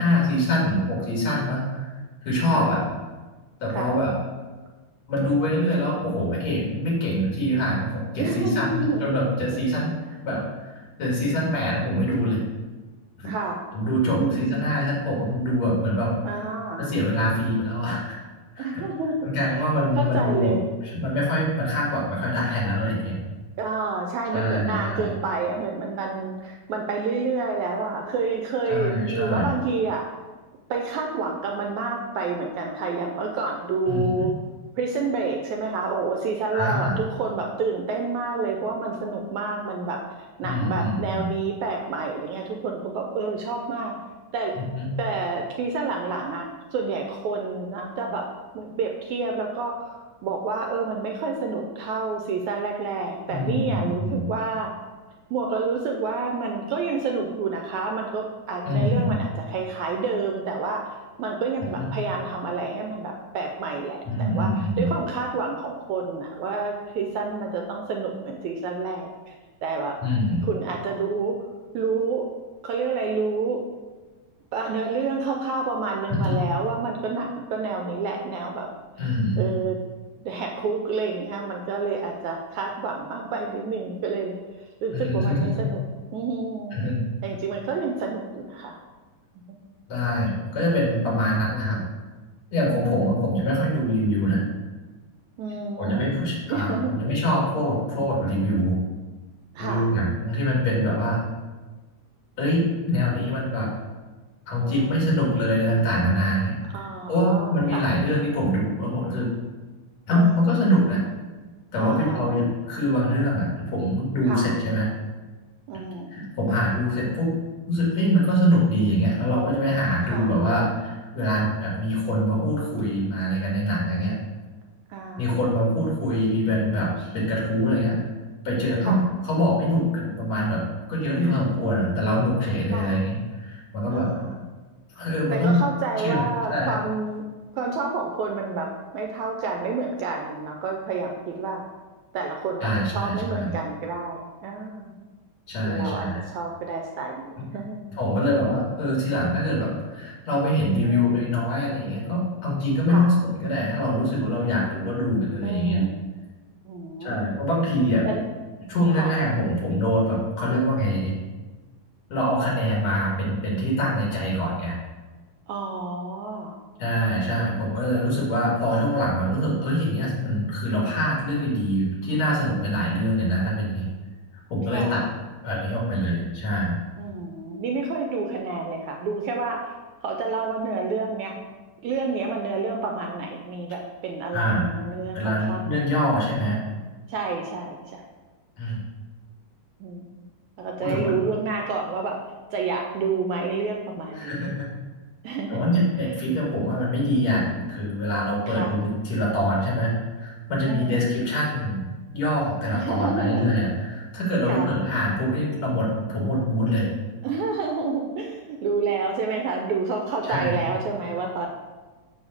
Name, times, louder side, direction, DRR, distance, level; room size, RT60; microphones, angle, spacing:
voice 1, 0.0-1.9 2.2-2.8 3.6-4.1 5.1-9.9 10.2-12.4 13.2-13.3 13.7-16.4 16.8-18.2 18.6-18.8 19.2-20.6 20.8-23.2 24.3-25.1 28.7-29.5 33.9-34.3 36.5-37.0 40.4-41.3 44.5-44.9 53.3-54.2 58.7-59.2 61.8-61.9 64.0-64.9 70.0-70.5 76.1-76.4 79.0-79.5 84.9-85.6 86.7-87.1 89.9-91.8 92.5-94.4 95.8-98.7 99.6-101.2 102.4-103.7 104.5-109.3 110.1-111.0 111.7-114.9 116.1-117.3 117.7-124.2 125.2-128.0 128.4-130.6 130.9-134.1 135.0-135.6 136.0-136.2 136.5-136.8 142.6-143.5 145.5-146.2 148.0-155.9 157.0-158.1 158.7-161.1 162.1-164.7 166.8-173.9 174.5-175.0 175.4-176.8 184.3-184.8 185.1-186.6 188.6-188.8 190.8-191.1 194.1-194.7 195.5-201.9 202.1-206.9 210.2-210.5, equal, 55° left, -4 dB, 3.0 m, -24 dB
voice 2, 2.5-2.8 3.7-3.9 8.2-9.1 9.8-9.9 13.2-13.6 14.2-14.6 16.2-16.8 18.6-19.2 19.5-19.6 20.0-20.6 23.6-30.1 30.7-34.3 34.8-40.0 40.4-44.0 44.3-44.6 45.0-48.3 48.5-54.7 55.3-69.3 69.6-70.0 70.4-71.4 71.7-72.3 72.6-73.6 74.5-78.7 79.0-79.8 80.2-84.4 84.8-85.8 86.1-86.8 87.2-88.8 92.7-93.0 95.4-96.2 96.5-96.9 99.6-99.9 104.5-105.0 106.7-107.8 110.2-110.4 111.8-112.3 114.3-114.5 115.7-116.2 120.1-120.3 124.9-125.3 128.8-129.0 131.2-131.7 132.7-133.0 133.9-134.4 135.3-137.3 137.5-141.6 142.1-144.9 145.6-147.8 150.8-151.2 152.9-153.1 155.4-155.9 156.7-157.2 158.1-158.2 158.9-159.2 165.5-166.6 174.7-175.1 177.0-179.8 180.0-181.4 181.8-186.0 186.4-186.8 187.1-188.0 189.8-190.0 190.6-192.2 192.5-194.5 195.2-195.6 196.0-196.2 198.5-198.8 200.7-201.1 202.7-203.5 204.5-204.7 207.2-211.5, right 4 dB, 75° right, 2 dB, 1.8 m, -29 dB
8.3 x 3.5 x 6.5 m, 1.3 s
omnidirectional pair, 3.8 m